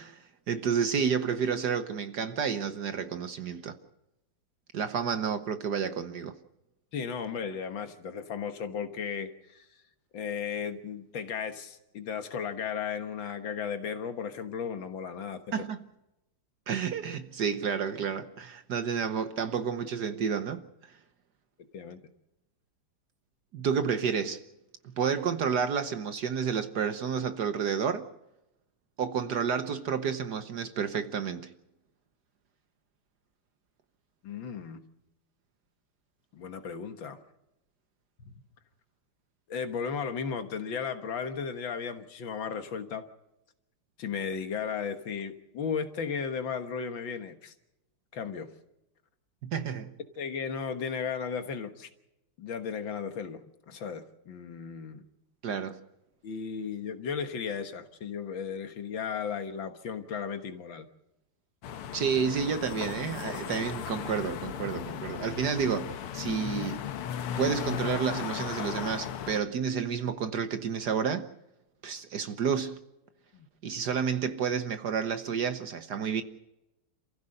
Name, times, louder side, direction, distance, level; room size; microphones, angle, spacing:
voice 1, 0.0-3.8 4.7-6.3 15.5-15.8 16.7-20.6 23.5-24.4 25.0-28.1 29.0-31.5 49.4-49.9 55.4-55.8 61.9-66.9 67.4-71.3 71.8-72.8 73.6-76.2, right 7 dB, 55° right, 1.4 m, -30 dB
voice 2, 6.9-9.7 10.1-15.7 21.7-22.0 34.2-34.8 36.3-37.2 38.3-38.4 39.5-43.1 44.0-47.5 48.1-48.5 50.2-51.9 52.4-55.0 56.2-60.9 73.3-73.5, left 6 dB, 65° left, 2.0 m, -35 dB
sound 1, 61.6-69.4, left 9 dB, 85° left, 1.9 m, -36 dB
28.0 x 15.5 x 6.6 m
omnidirectional pair, 2.4 m